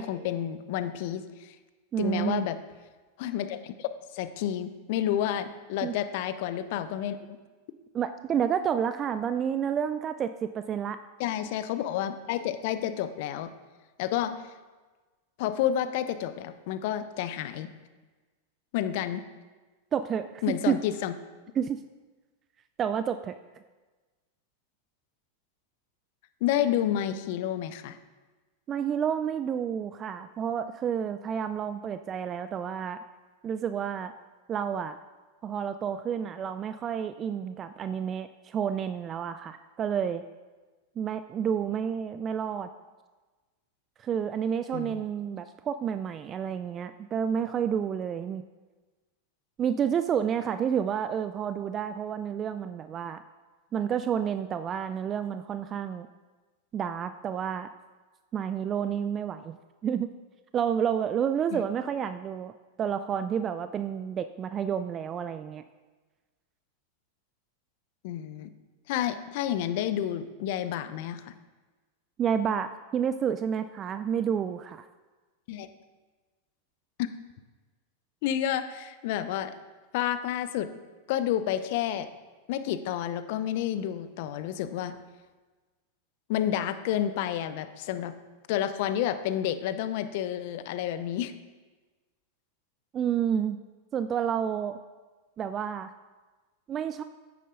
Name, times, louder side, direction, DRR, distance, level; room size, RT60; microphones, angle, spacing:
voice 1, 0.0-1.5 2.0-2.6 3.2-7.4 11.2-13.5 14.0-14.4 15.4-17.7 18.7-19.2 20.4-21.1 26.4-28.0 44.7-45.0 61.5-61.6 68.0-68.5 68.9-71.3 75.5-75.7 77.0-77.1 78.2-79.5 79.9-80.7 81.1-82.1 82.5-84.9 86.3-88.1 88.5-91.3, left 11 dB, 60° left, 12 dB, 0.7 m, -30 dB
voice 2, 1.9-2.4 5.8-6.0 7.9-11.0 19.9-20.8 21.6-21.8 22.8-23.4 28.7-33.0 33.4-34.1 34.5-35.0 35.4-40.2 41.0-42.7 44.0-48.4 49.6-53.2 53.7-56.1 56.7-57.7 58.3-59.6 59.8-60.1 60.5-62.5 62.8-65.6 72.2-74.9 92.9-93.6 93.9-94.8 95.4-95.9 96.7-97.0, right 8 dB, 30° right, 11 dB, 0.4 m, -30 dB
9.4 x 9.2 x 3.8 m, 1.3 s
hypercardioid pair, 100°, 0 cm